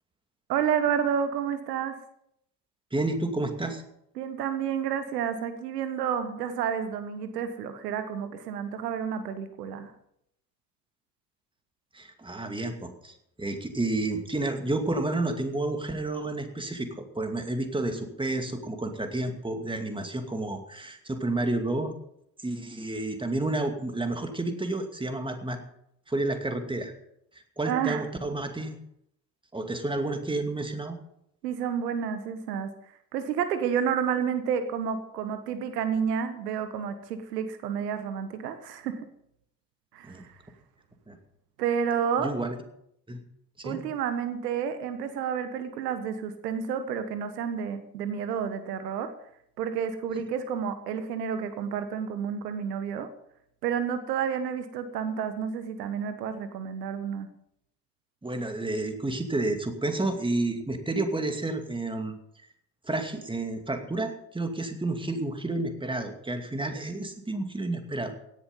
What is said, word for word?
Hola Eduardo, ¿cómo estás? Bien, ¿y tú cómo estás? Bien, también, gracias. Aquí viendo, ya sabes, dominguito de flojera, como que se me antoja ver una película. Ah, bien, pues. Eh, qui- y tiene, yo por lo menos no tengo un género en específico, pues me- he visto de suspenso, como Contratiempo, de animación como Super Mario Bros. Y, también una, la mejor que he visto yo se llama Mad Max, Fuera de la carretera. ¿Cuál te ha Ah, gustado más a ti? ¿O te suena alguna que no he mencionado? sí, son buenas esas. Pues fíjate que yo normalmente, como, como típica niña, veo como chick flicks, comedias románticas. Mm, ya. Yo Pero igual. ¿Sí? últimamente he empezado a ver películas de suspenso, pero que no sean de, de miedo o de terror, porque descubrí que es como el género que comparto en común con mi novio, pero no, todavía no he visto tantas, no sé si también me puedas recomendar una. Bueno, de, tú dijiste de suspenso y misterio puede ser eh, Fragi- eh, Fractura, creo que ese tiene un, gi- un giro inesperado, que al final ese tiene un giro inesperado.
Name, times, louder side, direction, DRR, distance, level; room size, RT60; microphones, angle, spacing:
voice 1, 0.5-2.0 4.2-9.9 27.6-28.0 31.4-32.7 33.1-39.1 39.9-40.3 41.6-42.3 43.6-49.1 49.6-53.1 53.6-57.3, right 7 dB, 75° right, 10 dB, 1.4 m, -30 dB
voice 2, 2.9-3.8 11.9-21.9 22.4-25.6 26.1-26.9 27.6-28.8 29.5-31.0 40.0-40.2 41.1-41.2 42.2-42.6 43.1-43.2 43.6-43.8 58.2-62.1 62.8-68.2, right 2 dB, 10° right, 6 dB, 2.4 m, -30 dB
17.0 x 11.0 x 5.4 m, 0.73 s
figure-of-eight pair, 60°, 49 cm